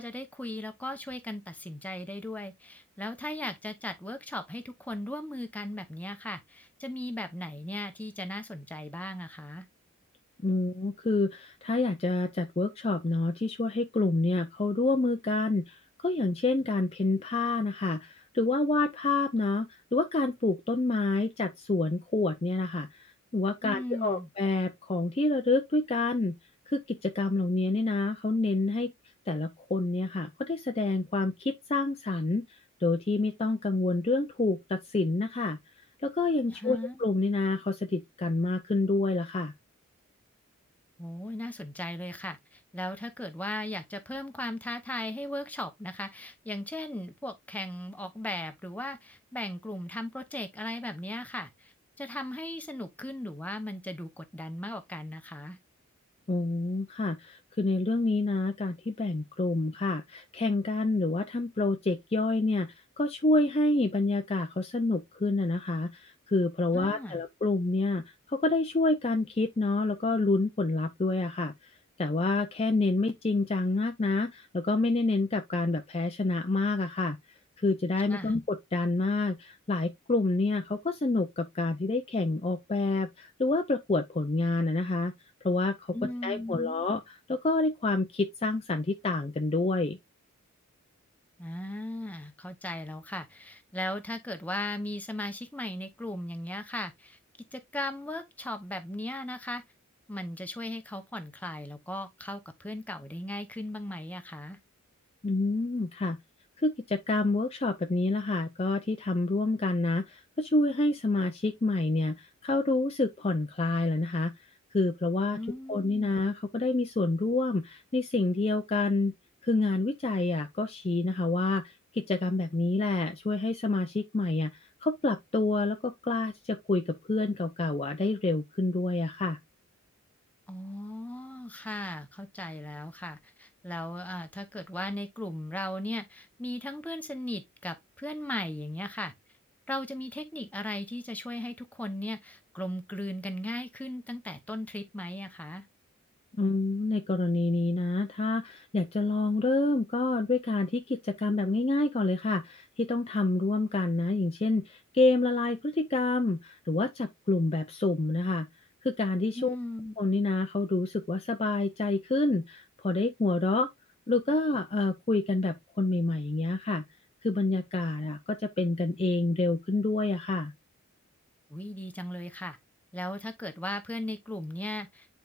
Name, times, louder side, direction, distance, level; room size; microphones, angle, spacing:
voice 1, 0.0-9.7 23.6-24.3 36.5-37.0 41.0-55.6 66.7-67.2 78.1-78.3 85.9-86.9 91.4-97.2 97.5-99.6 100.1-104.6 115.3-116.1 130.5-139.1 139.7-145.7 159.3-159.9 171.5-172.6 172.9-175.1, left 1 dB, 5° left, 0.9 m, -37 dB
voice 2, 10.4-26.4 26.7-28.9 29.3-35.6 36.0-39.5 56.3-71.7 72.0-77.2 77.6-85.1 85.4-86.0 86.2-90.0 105.2-106.2 106.6-114.3 114.7-115.4 115.7-119.1 119.4-129.4 146.4-158.5 158.8-159.6 160.0-163.7 164.1-166.8 167.2-170.5, left 2 dB, 30° left, 0.5 m, -28 dB
9.2 x 4.6 x 2.5 m
head